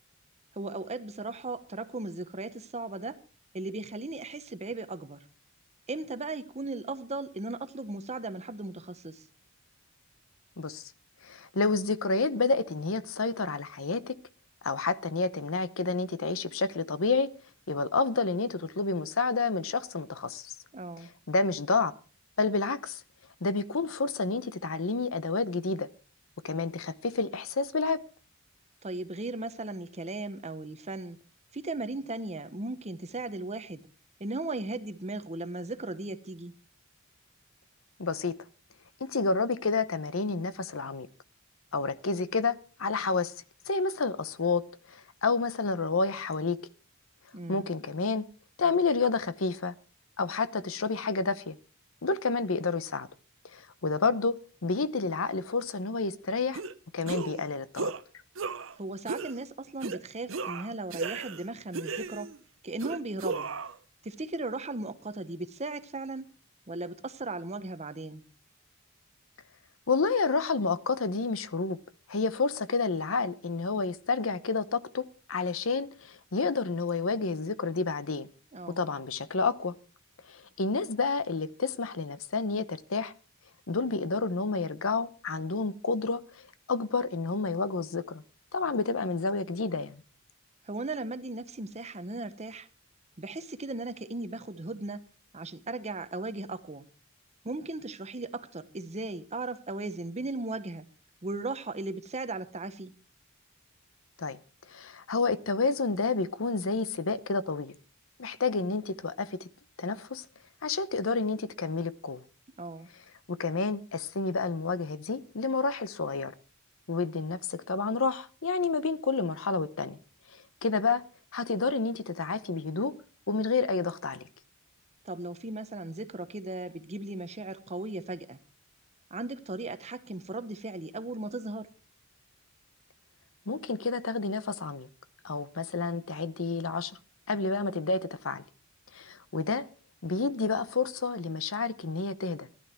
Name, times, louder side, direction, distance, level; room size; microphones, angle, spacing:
voice 1, 0.5-3.2 3.5-5.2 5.9-9.3 20.7-21.1 28.8-31.2 31.5-33.9 34.2-36.5 47.3-47.6 58.8-62.3 62.6-63.5 64.0-66.3 66.7-68.2 78.5-78.8 90.6-92.7 93.2-95.0 95.3-96.9 97.4-100.9 101.2-102.9 112.6-112.9 125.0-128.4 129.1-131.7, right 2 dB, 35° right, 1.0 m, -37 dB
voice 2, 11.2-14.1 14.6-17.3 17.7-20.5 21.3-21.9 22.4-23.0 23.4-25.9 26.4-28.0 38.0-38.3 39.0-41.1 41.7-43.3 43.7-46.6 47.5-48.2 48.6-49.8 50.2-51.6 52.0-53.1 53.5-56.6 56.9-57.9 69.9-71.8 72.1-78.3 78.8-79.7 80.3-83.1 83.7-86.2 86.7-88.2 88.5-90.0 104.2-104.4 104.7-107.7 108.2-109.5 109.8-110.2 110.6-112.2 113.3-116.3 116.9-120.0 120.6-121.0 121.3-122.9 123.3-124.2 133.5-134.9 135.2-136.9 137.3-138.4 138.9-139.7 140.0-142.5, left 4 dB, 80° left, 0.8 m, -29 dB
sound 1, 56.5-56.7 57.1-57.4 57.8-58.0 58.4-58.7 59.1-59.4 59.8-60.0 60.3-61.4 61.7-62.4 62.8-63.8, right 4 dB, 70° right, 0.7 m, -35 dB
15.0 x 11.0 x 4.5 m
head